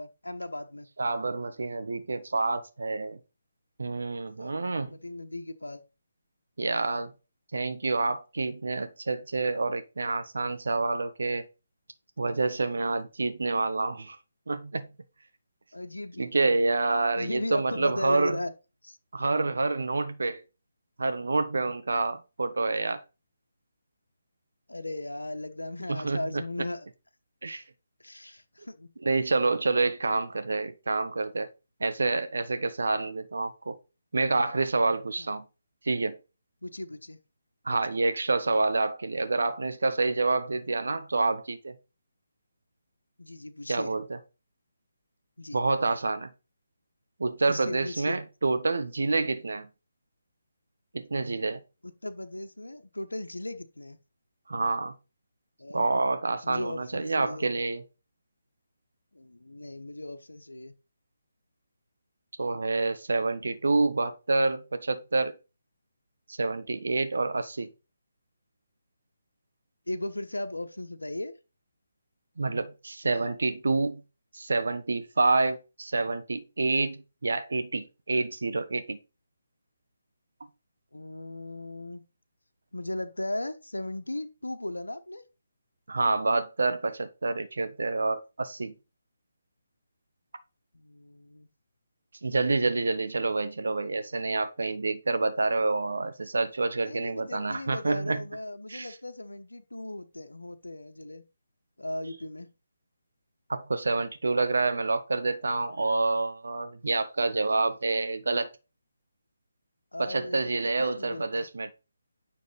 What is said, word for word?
अहमदाबाद में। साबरमती नदी के पास है। हम्म हम्म। साबरमती नदी के पास। यार, थैंक यू। आपके इतने अच्छे अच्छे और इतने आसान सवालों के वजह से मैं आज जीतने वाला हूँ। अजीब। ठीक है यार, ये अजीब ही तो आपको मतलब लग रहा है हर कि राज। हर हर नोट पे हर नोट पे उनका फोटो है यार। अरे यार, लगता है मैं आज हार जाऊंगा। नहीं, चलो चलो, एक काम करते हैं, एक काम करते हैं। ऐसे ऐसे कैसे हारने देता हूँ आपको। मैं एक आखिरी सवाल पूछता हूँ। ठीक है। पूछिए पूछिए। हाँ, ये एक्स्ट्रा सवाल है आपके लिए। अगर आपने इसका सही जवाब दे दिया ना तो आप जीते। जी जी, क्या पूछिए। बोलते हैं? जी। बहुत आसान है। उत्तर पूछिए प्रदेश में पूछिए। टोटल जिले कितने हैं? कितने जिले हैं? उत्तर प्रदेश में टोटल जिले कितने हैं? हाँ, अ, बहुत आसान मुझे होना ऑप्शन चाहिए आपके चाहिए। लिए। नहीं, मुझे ऑप्शन चाहिए। तो है सेवेंटी टू, बहत्तर, पचहत्तर, सेवेंटी एट और अस्सी। एक बार फिर से आप ऑप्शंस बताइए। मतलब seventy two, seventy five, seventy eight या एटी। Eight zero eighty. अम्म, मुझे लगता है सेवेंटी टू बोला ना आपने। हाँ, बहत्तर, पचहत्तर, इठहत्तर और अस्सी। हम्म, जल्दी जल्दी जल्दी, चलो भाई, चलो भाई। ऐसे नहीं, आप कहीं देख कर बता रहे हो, ऐसे सर्च वर्च करके नहीं नहीं, मैं देख बताना। के ही बता रहा हूँ। मैं मुझे लगता है सेवेंटी टू होते होते हैं जिले यूपी में। आपको सेवेंटी टू लग रहा है? मैं लॉक कर देता हूँ, और ये आपका जवाब है गलत। अरे, पचहत्तर जिले हैं कितने उत्तर जिले होते प्रदेश हैं? में।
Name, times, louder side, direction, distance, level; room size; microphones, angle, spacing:
voice 1, 0.0-0.9 4.4-4.5 4.9-5.8 15.7-16.2 17.2-18.5 18.8-19.0 24.7-26.9 28.0-28.9 35.2-35.3 36.6-37.2 43.2-43.9 45.4-45.6 45.9-46.0 47.5-48.2 51.8-54.0 55.6-55.9 56.4-57.5 59.1-60.7 69.9-71.3 80.9-82.0 82.7-85.2 90.7-91.5 96.8-101.2 101.8-102.5 109.9-111.5, left 1 dB, 80° left, 1.1 m, -37 dB
voice 2, 1.0-3.2 3.8-5.0 6.6-7.1 7.5-11.4 12.2-14.2 14.5-14.9 16.2-18.4 19.1-20.4 21.0-23.0 25.9-26.4 27.4-27.6 29.0-31.5 31.8-33.8 34.1-35.4 35.8-36.2 37.6-41.8 43.7-44.2 45.5-46.3 47.2-49.7 50.9-51.6 54.5-54.9 55.7-57.8 62.4-65.4 66.3-67.7 72.4-74.0 74.3-79.0 85.9-88.7 92.2-98.2 98.7-98.9 103.5-108.5 110.0-111.7, right 3 dB, 65° right, 1.2 m, -28 dB
9.4 x 6.6 x 4.1 m
figure-of-eight pair, 150°, 0 cm